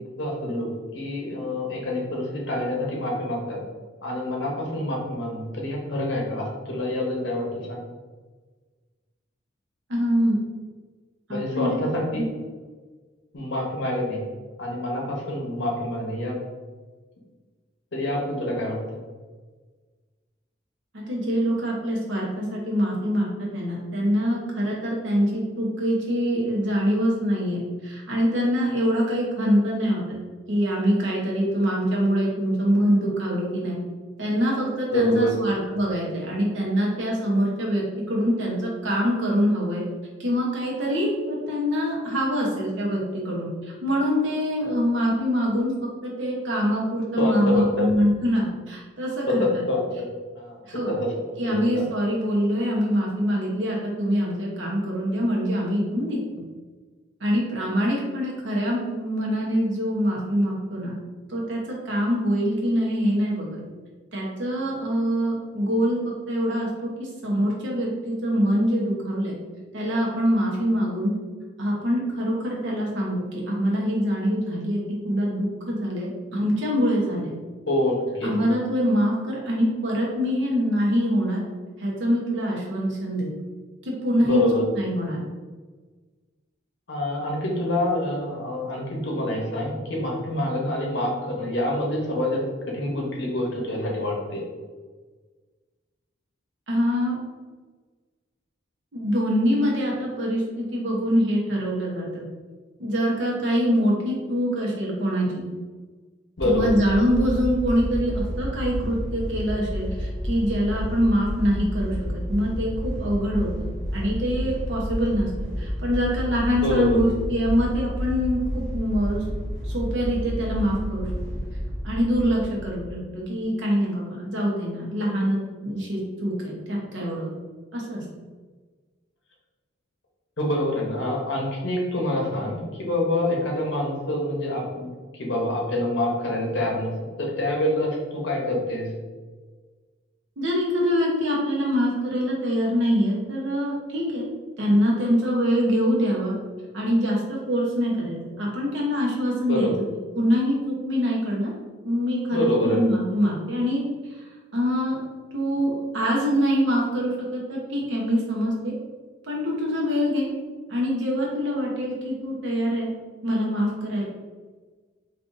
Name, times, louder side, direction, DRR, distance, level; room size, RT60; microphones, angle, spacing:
voice 1, 0.2-3.6 4.0-7.8 11.3-12.3 13.3-14.2 14.6-16.4 17.9-19.0 34.9-35.3 47.2-47.8 49.3-50.1 50.4-51.8 77.7-78.3 84.2-84.6 86.9-94.5 106.4-106.7 116.6-117.0 130.4-138.9 149.5-149.7 152.3-152.8, left 1 dB, 60° left, -2 dB, 0.8 m, -26 dB
voice 2, 9.9-10.4 11.3-11.7 12.1-12.2 20.9-30.2 30.5-33.8 34.2-39.8 40.2-43.5 43.8-45.7 46.0-49.6 50.6-51.0 51.4-56.2 57.2-61.0 61.3-63.6 64.1-66.0 66.3-69.4 69.7-71.1 71.6-77.3 78.2-81.4 81.8-83.3 83.8-85.2 96.7-97.2 98.9-102.2 102.8-105.4 106.4-112.0 112.3-115.3 115.6-119.2 119.7-121.1 121.8-127.3 127.7-128.0 140.4-144.3 144.6-146.3 146.7-149.7 150.1-151.5 151.8-153.8 154.5-155.0 155.3-158.7 159.2-160.3 160.7-162.9 163.2-164.0, equal, 70° right, -3 dB, 0.9 m, -24 dB
sound 1, 106.4-122.9, equal, 20° left, 0.7 m, -30 dB
3.8 x 2.5 x 2.5 m, 1.4 s
head